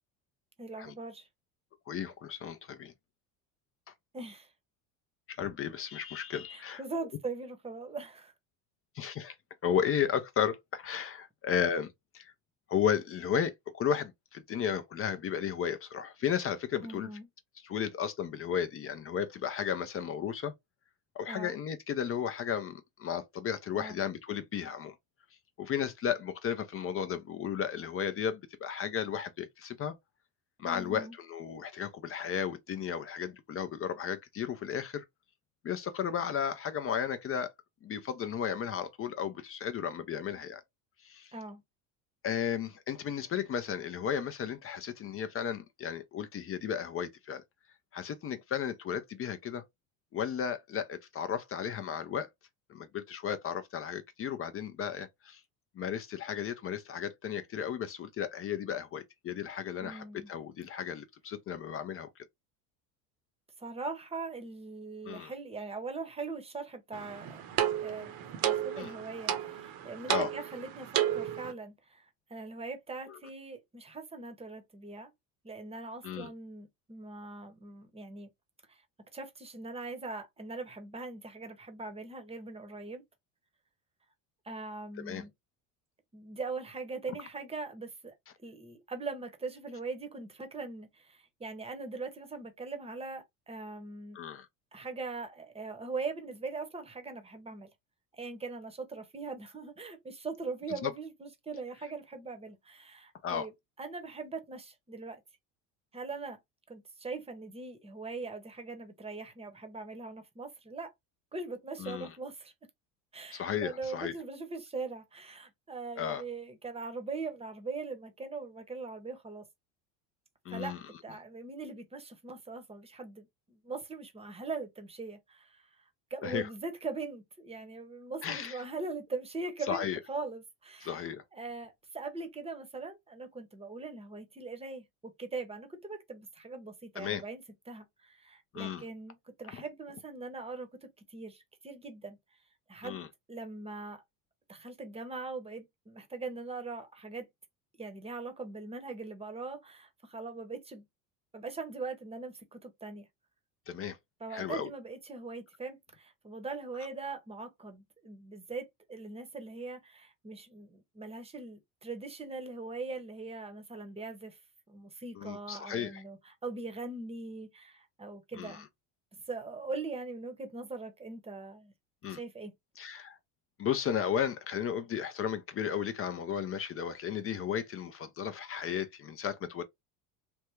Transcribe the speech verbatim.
إيه الأخبار؟ كويس كل سنة وأنتم طيبين. مش عارف بإيه بس مش مشكلة. كل سنة وأنتم طيبين وخلاص. هو إيه أكتر آآ هو الهواية كل واحد في الدنيا كلّها بيبقى ليه هواية بصراحة، في ناس على فكرة بتقول ف اهم. بتتولد أصلًا بالهواية دي، يعني الهواية بتبقى حاجة مثلًا موروثة أو حاجة آه. innate كده اللي هو حاجة م مع طبيعة الواحد آه. يعني بيتولد بيها عمومًا، وفي ناس لأ مختلفة في الموضوع ده، بيقولوا لأ الهواية ديّة بتبقى حاجة الواحد بيكتسبها مع الوقت اهم. وإنه احتكاكه بالحياة والدنيا والحاجات دي كلّها وبيجرّب حاجات كتير وفي الآخر بيستقر بقى على حاجة معيّنة كده بيفضّل إن هو يعملها على طول أو بتسعده لمّا بيعملها يعني. آه. آمم، أنتِ بالنسبة لِك مثلًا الهواية مثلًا اللي أنتِ حسيتِ إن هي فعلًا يعني قُلتِ هي دي بقى هوايتي فعلًا، حسيتِ إنِّك فعلًا اتولدتِ بيها كده والّا لأ، اتعرّفتِ عليها مع الوقت لمّا كبرتِ شوية اتعرّفتِ على حاجات كتير وبعدين بقى إيه، مارستِ الحاجة ديّة ومارستِ حاجات تانية كتيرة أوي، بس قُلتِ لأ، هي دي بقى هوايتي، هي دي الحاجة اللي أنا إمم. حبيتها ودي الحاجة اللي بتبسطني لمّا باعملها وكده؟ بصراحة إمم، الحل يعني أولًا حلو الشرح بتاع آآ مفهوم الهواية، لإن أنت آه، كده خلّيتني أفكّر فعلًا. أنا الهواية بتاعتي مش حاسة إن أنا اتولدت بيها، لإن أنا إمم، أصلًا ما م يعني ما اكتشفتش إن أنا عايزة إن أنا باحبها، إن دي حاجة أنا باحب أعملها غير من قريب. تمام، آمم دي أول حاجة، تاني حاجة بس ال قبل أمّا أكتشف الهواية دي كنت فاكرة إن يعني أنا دلوقتي مثلًا باتكلّم على آمم إمم، حاجة آآ هواية بالنسبة لي أصلًا حاجة أنا باحب أعملها، أيًا كان أنا شاطرة فيها أنا مش شاطرة فيها ما بالضبط، فيش مشكلة، هي حاجة أنا باحب أعملها. آه، طيب أنا باحب أتمشى دلوقتي، هل أنا كنت شايفة إن دي هواية أو دي حاجة أنا بتريحني أو باحب أعملها وأنا في مصر؟ لأ، ما كنتش باتمشى وأنا إمم، في مصر. صحيح، أنا ما صحيح، كنتش باشوف الشارع. آآ آه، يعني كان عربية من عربية لمكان ومن مكان لعربية وخلاص. فلأ، إمم، أنت إمم، مين اللي بيتمشى في مصر أصلًا؟ ما فيش حد. مصر مش مؤهلة للتمشية، ك أيوه، وبالذات كبنت، يعني مصر مش مؤهلة للتمشية كبنت صحيح، خالص. صحيح، آآ بس قبل كده مثلًا أنا كنت باقول إن هوايتي القراية والكتابة، أنا كنت باكتب بس حاجات بسيطة يعني تمام، وبعدين سِبتها. إمم، لكن كنت باحب مثلًا إن أنا أقرا كُتب كتير، كتير جدًا، لحد إمم، لمّا دخلت الجامعة وبقيت محتاجة إن أنا أقرا حاجات يعني ليها علاقة بالمنهج اللي باقراه، فخلا ما بقيتش ما بقاش عندي وقت إن أنا أمسك كُتب تانية، تمام، حلو فوقتها دي أوي، ما بقتش هوايتي، فاهم؟ فموضوع الهواية ده مُعقّد، بالذات للناس اللي هي مش ما لهاش الtraditional هواية اللي هي مثلًا بيعزف إمم، موسيقى أو صحيح، إنه أو بيغني أو كده. إمم، بس قُل لي يعني من وجهة نظرك أنت إمم. شايف إيه؟ بُص، أنا أولًا خلّيني أُبدي احترامي الكبير أوي ليكِ على موضوع المشي دوّة، لإن دي هوايتي المفضلة في حياتي من ساعة ما اتولدت،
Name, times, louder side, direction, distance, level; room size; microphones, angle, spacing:
voice 1, 0.6-1.3 4.1-4.5 6.5-8.3 16.8-17.3 21.3-21.5 23.7-24.0 30.6-31.1 41.3-41.6 59.8-60.3 63.6-67.4 67.8-72.0 72.3-75.1 75.4-78.3 78.7-78.8 79.1-83.0 84.4-85.3 86.1-88.1 88.4-94.2 94.7-97.7 98.2-103.5 103.8-105.2 105.9-106.4 106.7-110.9 111.3-112.5 113.1-119.4 120.5-120.7 121.0-125.7 126.1-131.0 131.3-137.4 137.7-142.2 142.7-144.0 144.5-147.3 147.8-150.8 151.3-153.1 154.2-164.4 164.7-168.7 169.3-171.7 172.1-172.5, right 3 dB, 15° right, 0.9 m, -41 dB
voice 2, 1.9-2.9 5.3-6.8 9.0-9.4 9.6-12.3 12.7-17.1 17.6-20.5 21.1-24.9 25.6-30.0 30.6-35.0 35.6-37.5 37.8-40.6 41.0-41.3 42.2-47.4 47.9-49.6 50.1-52.3 52.7-55.4 55.8-62.2 65.0-65.3 68.8-68.9 70.1-70.3 73.1-73.2 76.0-76.3 85.0-85.2 94.1-94.5 100.8-100.9 103.2-103.5 111.8-112.1 113.3-114.2 116.0-116.2 120.5-120.8 126.2-126.5 128.2-128.6 129.7-130.0 130.8-131.2 137.0-137.2 138.5-138.8 139.5-139.6 142.8-143.1 153.7-154.0 154.3-154.7 165.1-166.0 168.3-168.7 172.0-172.2 172.8-173.2 173.6-179.6, left 8 dB, 35° left, 0.5 m, -34 dB
sound 1, 66.9-71.5, right 10 dB, 55° right, 0.9 m, -33 dB
3.4 x 2.1 x 3.0 m
supercardioid pair, 95°, 42 cm